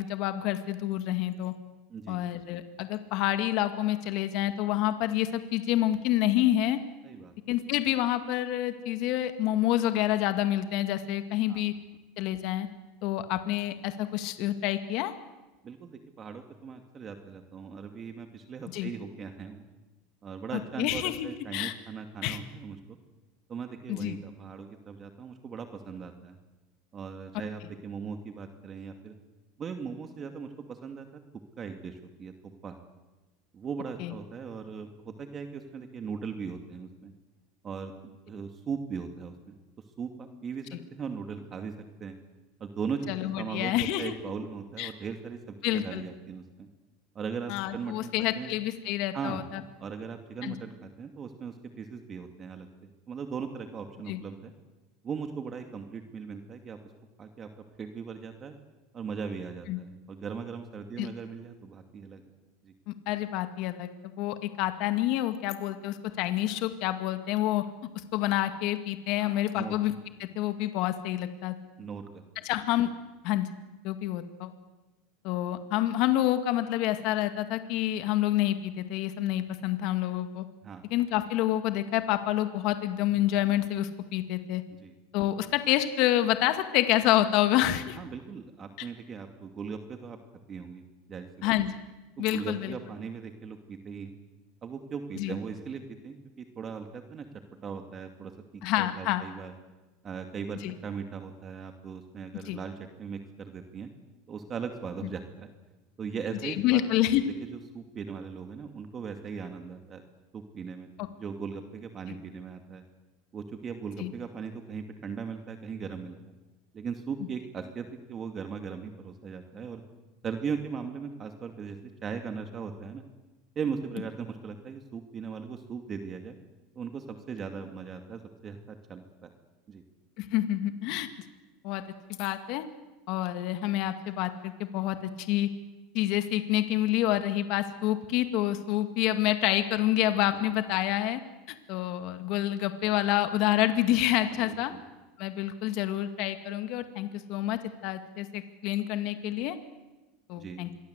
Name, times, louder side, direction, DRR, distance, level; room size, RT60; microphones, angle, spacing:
voice 1, 0.0-1.5 2.1-6.8 7.5-11.7 12.2-12.7 13.0-15.1 18.7-18.9 20.5-21.7 22.2-22.4 23.9-24.2 34.0-34.1 40.7-40.8 43.1-44.1 44.8-44.9 45.6-46.0 47.5-49.6 50.4-50.6 54.1-54.2 59.7-59.8 61.0-61.1 62.9-63.9 64.2-67.7 68.1-69.9 70.2-71.6 72.4-72.9 73.2-73.5 73.8-74.5 75.2-80.5 80.9-84.6 85.1-88.0 88.8-88.9 91.4-91.7 92.2-92.8 95.2-95.3 98.6-99.2 100.6-100.7 102.5-102.6 106.4-107.2 111.0-111.1 112.1-112.2 114.0-114.1 130.2-131.1 131.6-131.8 132.2-132.7 133.1-135.5 135.9-141.2 141.7-144.7 145.2-149.6 150.3-150.7, left 13 dB, 60° left, 8 dB, 2.1 m, -28 dB
voice 2, 1.9-2.2 7.0-7.3 11.5-11.6 15.6-19.7 20.2-23.0 23.5-26.4 26.9-29.1 29.6-31.2 31.6-32.3 32.6-32.8 33.5-37.1 37.6-39.6 40.0-42.2 42.6-43.7 44.0-46.7 47.1-48.5 49.1-49.5 49.8-54.5 55.0-56.8 57.2-57.5 57.8-58.6 58.9-62.2 62.6-62.7 69.2-69.7 71.8-72.2 80.6-80.8 84.8-84.9 88.0-90.2 90.5-90.8 91.1-91.5 92.2-94.1 94.6-97.3 97.6-99.5 100.0-103.9 104.3-105.5 106.0-106.8 107.2-110.0 110.3-110.9 111.2-112.8 113.3-116.4 116.7-119.8 120.2-123.0 123.6-126.4 126.8-129.3 129.7-129.8 140.4-140.5 144.3-144.8 150.4-150.7, right 6 dB, 30° right, 5 dB, 2.5 m, -39 dB
27.0 x 23.0 x 8.2 m, 1.1 s
supercardioid pair, 130°, 0 cm